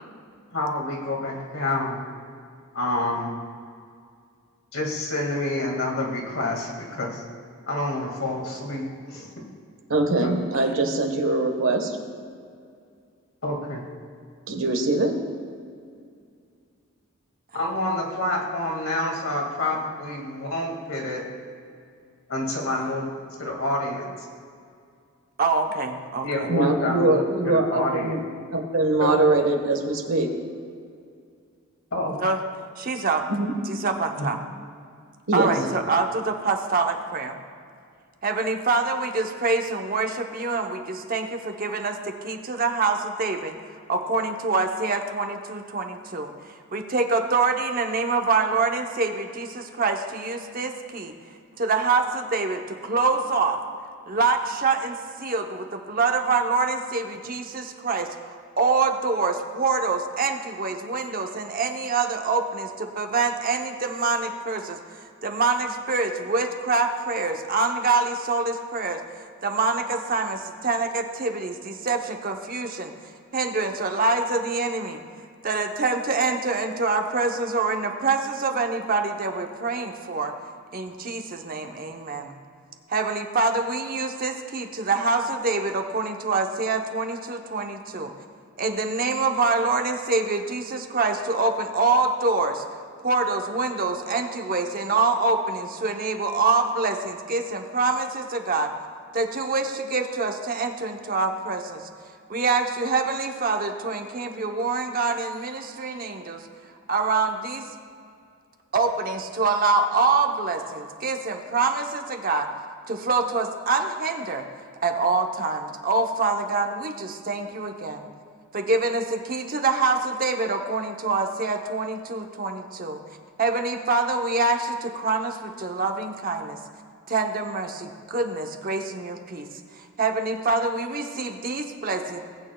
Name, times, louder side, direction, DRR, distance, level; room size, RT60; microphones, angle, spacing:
voice 1, 0.5-2.0 2.7-3.3 4.7-7.2 7.7-9.3 10.2-10.3 13.4-13.8 17.5-21.2 22.3-23.1 23.4-24.1 26.2-27.3 27.7-28.2 29.0-29.2 31.9-32.1 34.2-34.3 35.5-35.7, left 2 dB, 80° left, -1 dB, 2.1 m, -28 dB
voice 2, 9.9-12.0 14.5-15.2 26.5-28.2 28.5-30.3 33.3-33.5 35.3-35.5, right 2 dB, 75° right, 4 dB, 1.3 m, -22 dB
voice 3, 25.4-26.5 32.2-32.4 32.8-33.3 33.6-34.4 35.3-37.4 38.2-53.6 54.1-80.3 80.7-82.4 82.9-88.1 88.6-98.7 99.1-107.7 108.7-112.5 112.9-114.5 114.8-118.1 118.5-126.6 127.1-132.2, right 3 dB, 45° right, 4 dB, 0.8 m, -25 dB
18.5 x 8.8 x 2.3 m, 2.2 s
head